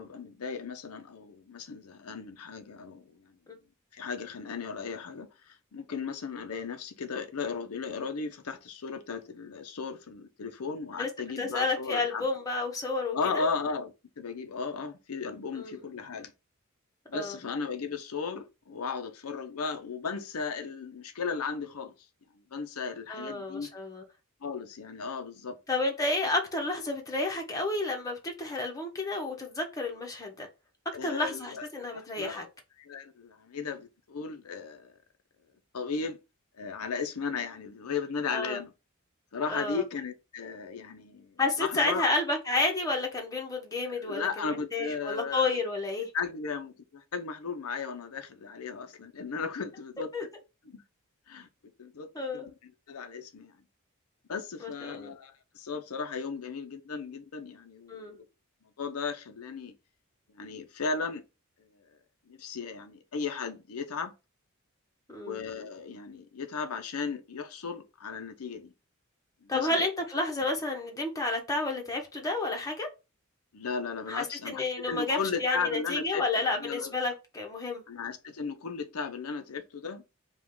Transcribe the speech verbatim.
بابقى متضايق مثلًا أو مثلًا زهقان من حاجة أو يعني إمم. في حاجة خانقاني والّا أي حاجة، ممكن مثلًا ألاقي نفسي كده لا إرادي، لا إرادي فتحت الصورة بتاعة ال الصور في التليفون وقعدت لسه كنت أجيب بقى هاسألك صور في لحد ألبوم بقى وصور آه، وكده؟ آه، آه، كنت باجيب آه، آه، في ألبوم وفيه إمم. كل حاجة. بس، آه. فأنا باجيب الصور وأقعد أتفرّج بقى وبانسى المشكلة اللي عندي خالص، يعني بانسى الحاجات آه، ما دي شاء الله. خالص يعني آه بالضبط. طب أنت إيه أكتر لحظة بتريّحك أوي لمّا بتفتح الألبوم كده وتتذكّر المشهد ده؟ أكتر ياه! ال لحظة حسيت إنها اللحظة بتريّحك؟ الوحيدة بتقول آآ طبيب آآ على اسمي أنا يعني وهي بتنادي عليّا آه، أنا، بصراحة دي آه. كانت يعني حسيت لحظة ساعتها قلبك عادي والّا كان بينبض جامد والّا لأ، كان أنا كنت مرتاح والّا طاير والّا إيه؟ محتاج كنت محتاج محلول معايا وأنا داخل عليها أصلًا، لإن أنا كنت متوتر كنت متوتر جدًا آه. وهي بتنادي على اسمي يعني. بس ف ما شاء الله. بس هو بصراحة يوم جميل جدًا، جدًا يعني إمم. والموضوع ده خلّاني يعني فعلًا آآ نِفْسي يعني أي حد يتعب إمم. ويعني يتعب عشان يحصل على النتيجة دي، طب هل وحصلت. أنت في لحظة مثلًا ندمت على التعب اللي تعبته ده والّا حاجة؟ لا، لا، لا بالعكس حسيت أنا إن حسيت إنه ما إن جابش كل يعني التعب اللي أنا نتيجة والّا تعبته لأ لا، لا، بالنسبة لك مهم؟ أنا حسيت إن كل التعب اللي أنا تعبته ده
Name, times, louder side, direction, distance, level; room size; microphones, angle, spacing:
voice 1, 0.0-3.3 3.9-12.2 13.1-16.3 17.1-21.9 22.5-23.7 24.4-25.6 30.9-31.7 31.9-32.5 32.8-34.9 35.7-36.2 36.6-38.7 39.3-42.1 44.0-45.6 46.1-50.1 50.7-50.8 51.3-51.5 51.8-53.6 54.3-58.3 58.8-59.7 60.3-61.2 61.8-61.9 62.3-64.1 65.2-68.7 69.4-69.8 73.5-76.9 77.9-80.0, left 5 dB, 90° left, 0.6 m, -36 dB
voice 2, 11.4-13.5 15.5-15.8 17.1-17.4 23.1-24.0 25.7-30.5 31.0-32.4 38.3-38.6 39.5-39.8 41.4-46.1 50.1-50.2 52.1-52.5 54.6-55.1 57.9-58.2 65.1-65.4 69.5-72.9 74.1-77.8, left 2 dB, 15° left, 0.9 m, -31 dB
4.8 x 2.3 x 3.7 m
head